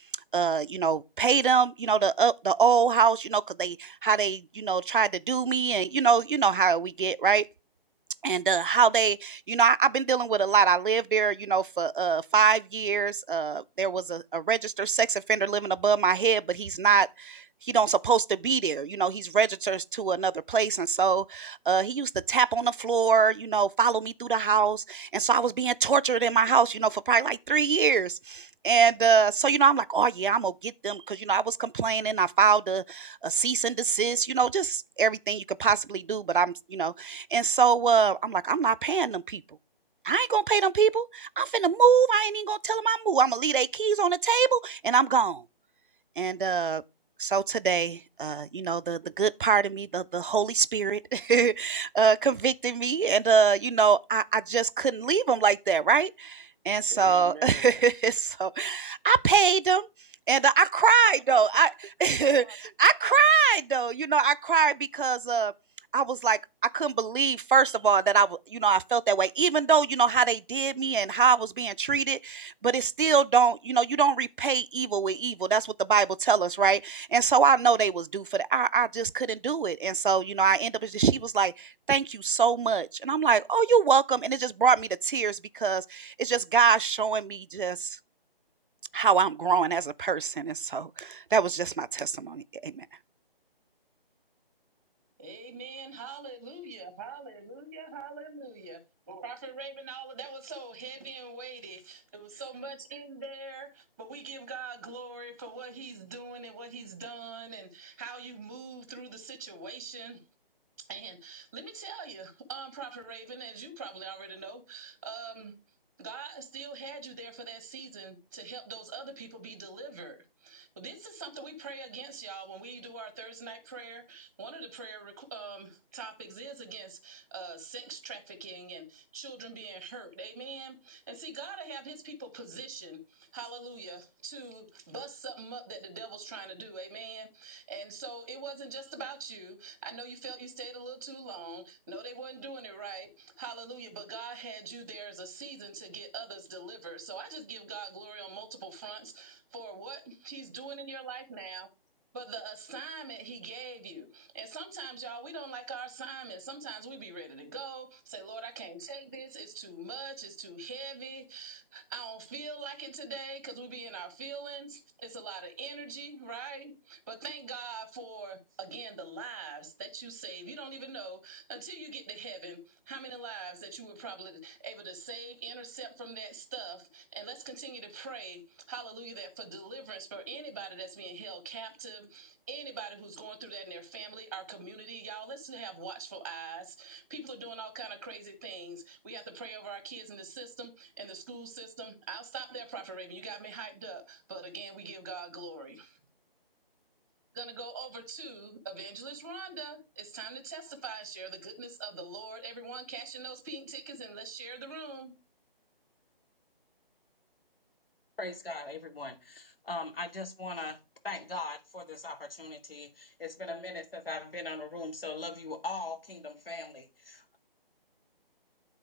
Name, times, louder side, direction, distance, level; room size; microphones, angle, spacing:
voice 1, 0.3-7.4 8.2-39.4 40.0-45.4 46.2-46.8 47.2-59.9 60.3-61.7 62.0-62.4 62.8-65.5 65.9-66.4 66.7-88.0 88.9-92.8, right 6 dB, 60° right, 0.4 m, -24 dB
voice 2, 95.2-98.8 99.1-110.2 110.9-115.6 116.0-151.7 152.1-196.0 197.3-205.1, right 4 dB, 15° right, 1.0 m, -43 dB
voice 3, 208.2-210.8 211.0-217.4, left 2 dB, 70° left, 1.7 m, -40 dB
9.9 x 3.9 x 4.7 m
figure-of-eight pair, 150°, 30 cm